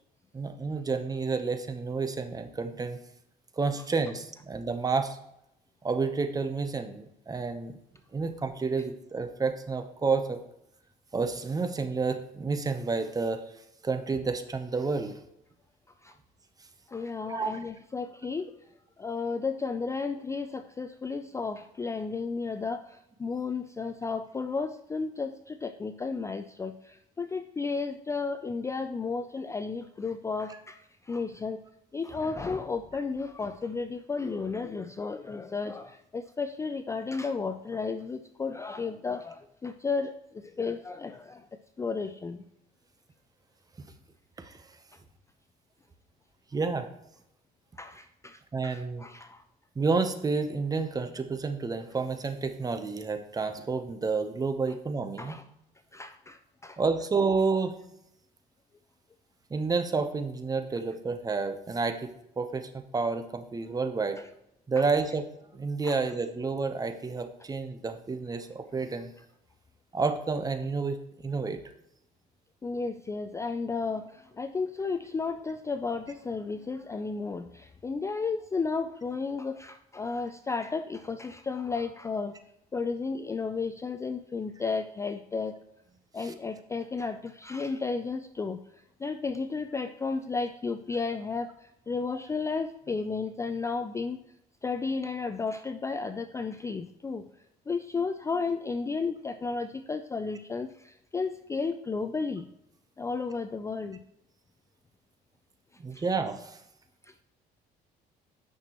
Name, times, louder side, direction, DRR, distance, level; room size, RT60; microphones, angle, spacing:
voice 1, 0.3-3.0 3.6-5.2 5.8-7.7 8.1-10.4 11.1-13.5 13.8-15.2 17.3-17.6 44.4-44.7 46.5-46.9 48.5-49.1 49.8-55.4 56.8-57.7 59.5-64.2 64.7-65.3 65.5-69.1 69.9-71.6 86.2-86.3 105.8-106.6, right 4 dB, 20° right, 8 dB, 0.8 m, -30 dB
voice 2, 16.9-18.5 19.0-31.6 31.9-41.5 41.8-42.4 47.8-49.4 55.2-55.4 55.9-56.8 64.8-64.9 65.8-66.0 72.6-82.4 82.7-85.6 86.1-88.6 89.0-91.5 91.9-94.2 94.6-97.2 97.7-102.5 103.0-104.0 105.9-106.0, left 4 dB, 15° left, 9 dB, 0.3 m, -33 dB
9.2 x 5.9 x 3.0 m, 0.79 s
cardioid pair, 110°, 17 cm